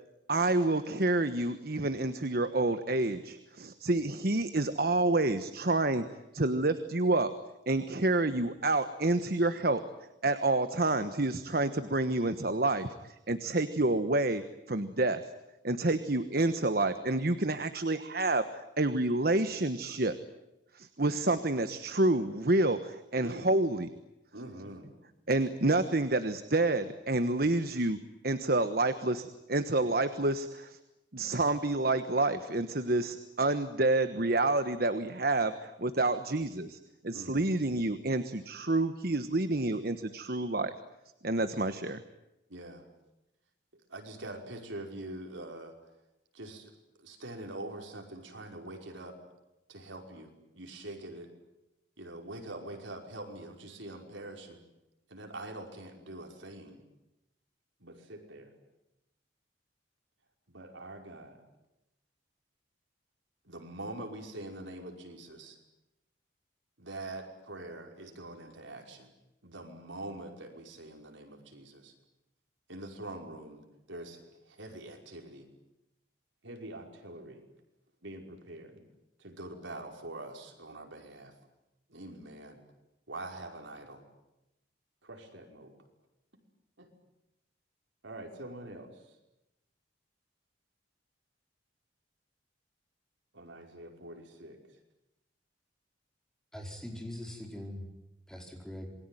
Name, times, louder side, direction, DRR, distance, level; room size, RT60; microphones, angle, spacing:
voice 1, 0.3-6.0 6.3-7.3 7.7-9.8 10.2-14.4 14.7-15.2 15.6-18.4 18.8-20.1 20.7-23.9 25.3-28.0 28.2-30.8 31.1-36.8 37.0-40.7 41.2-42.0, right 2 dB, 50° right, 10 dB, 1.3 m, -28 dB
voice 2, 24.3-24.9 37.1-37.5 42.5-42.8 43.9-45.8 46.3-46.7 47.0-49.2 49.7-51.3 52.0-54.6 55.1-56.8 57.8-58.5 60.5-61.4 63.5-65.6 66.8-69.1 69.4-71.9 72.7-75.5 76.4-77.4 78.0-78.8 79.2-81.3 81.9-82.6 83.1-84.0 85.0-85.7 86.8-86.9 88.0-89.2 93.3-94.6, right 1 dB, 80° right, 3 dB, 5.4 m, -44 dB
voice 3, 96.5-97.9 98.3-98.9, left 1 dB, 5° left, 2 dB, 4.8 m, -42 dB
27.5 x 22.0 x 9.3 m, 0.92 s
head